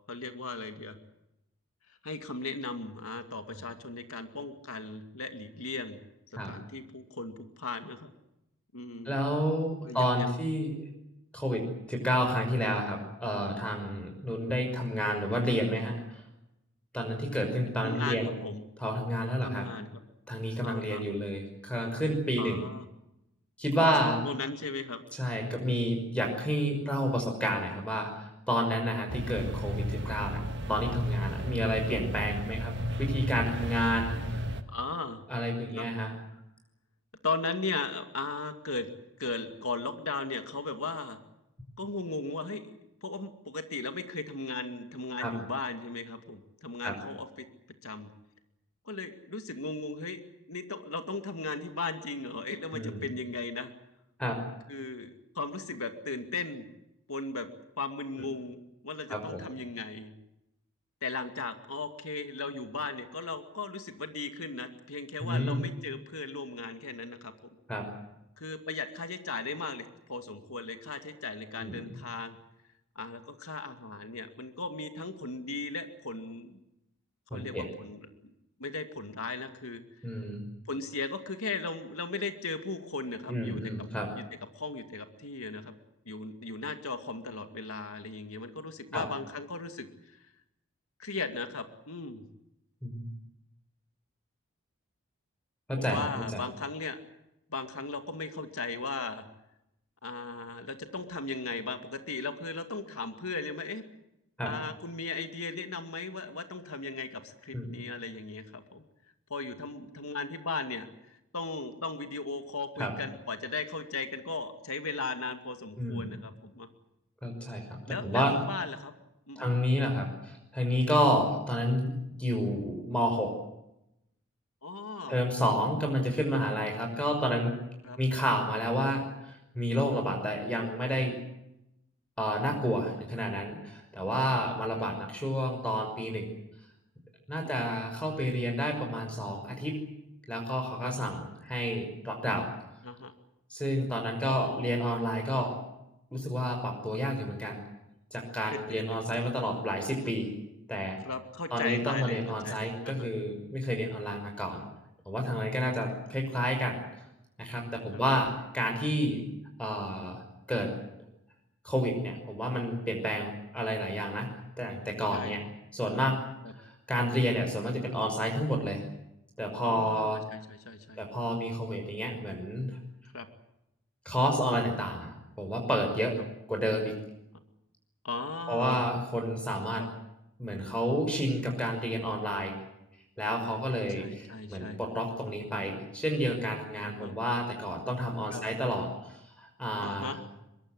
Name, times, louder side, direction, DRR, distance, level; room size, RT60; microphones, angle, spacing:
voice 1, 0.1-1.0 2.0-6.0 6.3-8.1 8.7-9.2 9.9-10.3 17.8-18.6 19.4-20.0 20.6-21.0 22.4-22.9 23.8-25.0 34.7-35.2 35.7-35.9 37.2-38.9 39.2-41.2 41.8-42.7 43.0-47.5 47.8-48.1 48.9-50.2 50.5-53.7 54.7-56.7 57.1-57.5 57.8-58.6 58.8-60.1 61.0-67.3 68.4-72.4 73.0-76.6 77.3-78.3 78.6-79.8 80.7-83.7 84.2-84.3 84.6-85.7 86.1-89.9 91.0-92.2 95.8-97.0 97.5-99.3 100.0-103.8 104.4-108.8 109.3-116.7 117.9-118.9 119.3-119.5 124.6-125.2 125.7-126.1 127.8-128.0 134.7-134.8 140.8-140.9 142.8-143.1 144.2-144.9 148.5-148.8 151.0-153.1 157.9-158.0 163.2-163.3 165.1-165.4 166.4-166.5 169.6-171.0 173.1-173.3 178.0-178.9 179.8-179.9 184.0-184.8 186.8-187.2 188.3-188.4 189.8-190.2, left 3 dB, 80° left, 8 dB, 2.4 m, -37 dB
voice 2, 9.0-10.8 11.3-16.2 16.9-18.4 18.8-19.7 20.3-22.6 23.6-24.2 25.1-30.4 30.7-34.4 35.3-36.1 45.2-45.3 46.8-46.9 52.7-53.0 54.2-54.4 58.2-58.3 59.1-59.4 65.2-65.6 67.7-67.9 71.6-72.0 77.3-77.6 80.0-80.5 83.3-84.1 88.9-89.1 92.8-93.1 95.7-96.4 104.4-104.5 107.5-107.7 112.8-112.9 115.8-116.1 117.2-118.4 119.4-123.3 125.0-127.6 128.0-131.2 132.2-136.3 137.3-139.8 140.3-142.5 143.5-145.6 146.1-147.6 148.1-150.3 150.7-151.0 151.5-154.6 155.1-156.8 157.4-159.2 159.6-160.2 160.5-160.7 161.6-164.3 164.6-165.4 165.7-166.2 166.6-168.8 169.4-170.2 171.0-172.8 174.1-176.2 176.5-176.9 178.5-179.8 180.4-182.6 183.2-190.1, equal, 5° left, 4 dB, 5.9 m, -30 dB
sound 1, 29.1-34.6, equal, 50° right, 1.7 m, -33 dB
23.0 x 23.0 x 7.9 m, 0.85 s
head